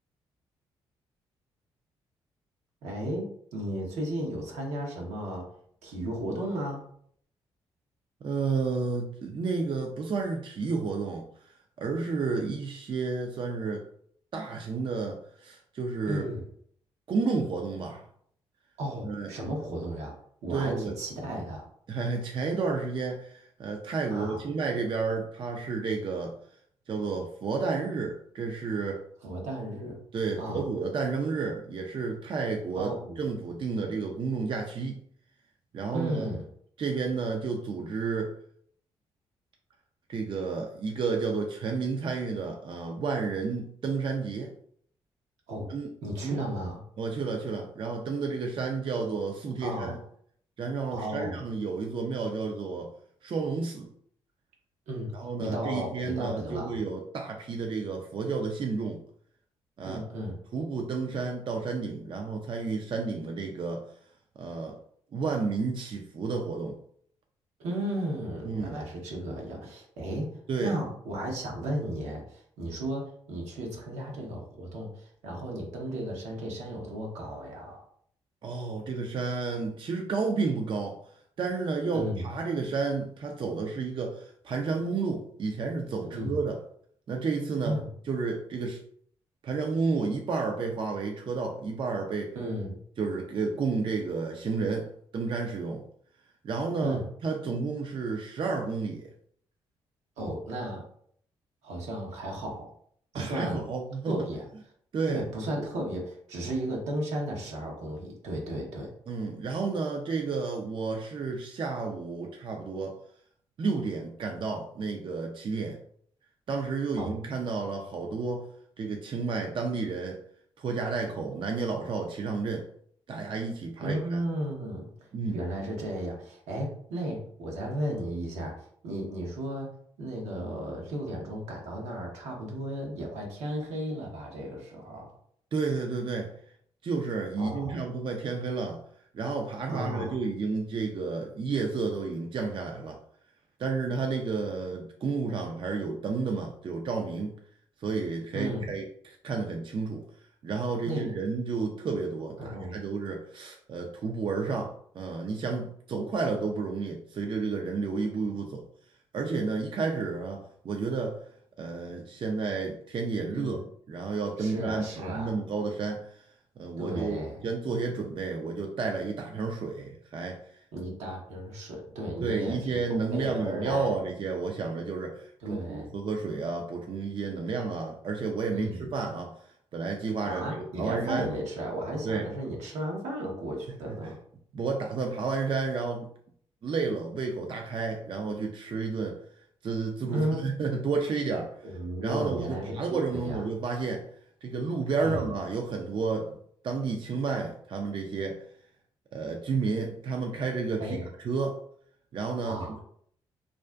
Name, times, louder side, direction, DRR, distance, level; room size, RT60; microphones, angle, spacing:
voice 1, 2.8-5.5 5.8-6.8 16.0-16.4 18.8-21.7 24.1-24.4 29.2-30.0 30.4-30.6 32.7-33.2 35.9-36.5 45.5-45.7 46.0-46.8 49.6-50.0 50.9-51.4 54.9-55.1 55.4-56.8 59.8-60.4 67.6-70.3 70.6-77.8 81.9-82.2 86.1-86.4 87.6-87.9 92.3-92.8 96.8-97.1 100.2-100.8 101.6-102.7 103.1-103.6 104.1-104.5 105.1-108.9 116.9-117.2 123.8-124.9 125.3-129.7 130.0-135.1 137.4-137.7 139.7-140.1 148.3-148.8 150.8-151.2 152.5-152.8 163.3-163.7 164.4-165.4 166.8-167.4 170.7-172.8 173.2-174.0 175.4-175.9 178.5-178.9 180.2-184.2 190.1-190.5 191.6-193.4 195.0-195.3 200.8-201.1 202.4-202.8, right 1 dB, 75° right, 0 dB, 0.7 m, -34 dB
voice 2, 8.2-13.8 14.3-16.3 17.1-18.1 19.0-19.3 20.5-20.9 21.9-26.3 26.9-29.0 30.1-32.9 33.2-35.0 35.7-36.3 36.8-38.3 40.1-44.5 45.7-45.9 46.2-46.5 47.0-50.0 50.6-52.9 53.2-53.9 55.1-59.0 59.8-60.0 60.5-63.9 64.4-64.8 65.1-66.8 68.4-68.8 70.5-70.8 78.4-81.0 81.4-86.6 87.1-87.8 88.1-88.8 89.4-92.3 93.0-95.8 96.4-99.1 103.1-104.3 104.9-105.3 109.1-113.0 113.6-115.8 116.5-118.5 118.8-120.2 120.6-122.7 123.1-124.2 125.1-125.4 135.5-136.3 136.8-138.8 139.1-143.0 143.6-147.3 147.8-150.0 150.4-158.7 159.1-161.2 161.6-166.2 166.6-170.4 172.2-181.3 182.0-182.3 183.8-184.1 184.5-186.1 186.6-189.2 189.6-191.6 192.0-194.1 194.4-196.3 196.6-198.5 199.1-201.6 202.1-202.8, right 4 dB, 45° right, 2 dB, 0.4 m, -31 dB
2.4 x 2.3 x 2.2 m, 0.63 s
supercardioid pair, 50°, 12 cm